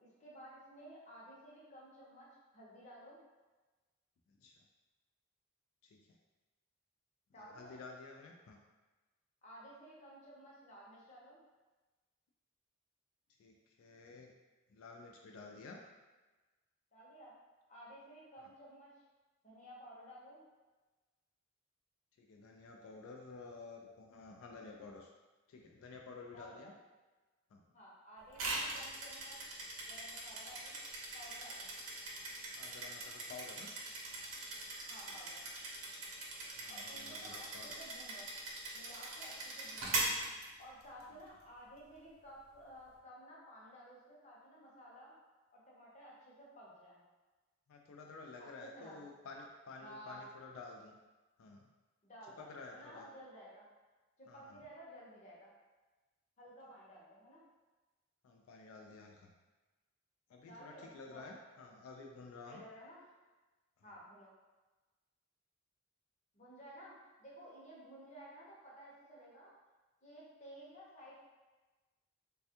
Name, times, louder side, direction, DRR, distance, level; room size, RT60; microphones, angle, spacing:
voice 1, 0.0-3.2 7.3-7.7 9.4-11.4 16.9-17.4 17.7-18.9 19.4-20.4 26.3-26.7 27.7-29.4 29.8-30.8 31.1-31.7 34.9-35.4 36.7-38.3 38.7-40.0 40.6-45.2 45.5-47.0 48.4-49.1 49.8-50.2 52.0-53.7 54.2-55.5 56.4-57.4 60.4-61.3 62.4-63.0 63.8-64.3 66.3-69.5 70.0-71.2, equal, 35° left, -6 dB, 0.7 m, -54 dB
voice 2, 4.3-4.6 5.8-6.2 7.3-8.6 13.4-14.3 14.7-15.8 18.4-18.5 22.2-25.1 25.5-26.7 27.5-27.7 32.5-33.7 36.6-37.8 47.7-51.0 51.4-51.7 52.4-53.1 54.3-54.6 58.2-59.3 60.3-62.6 63.8-63.9, left 3 dB, 85° left, 1 dB, 0.3 m, -52 dB
sound 1, 28.3-41.0, right 2 dB, 80° right, 0.7 m, -42 dB
3.2 x 2.3 x 2.7 m, 1.2 s
head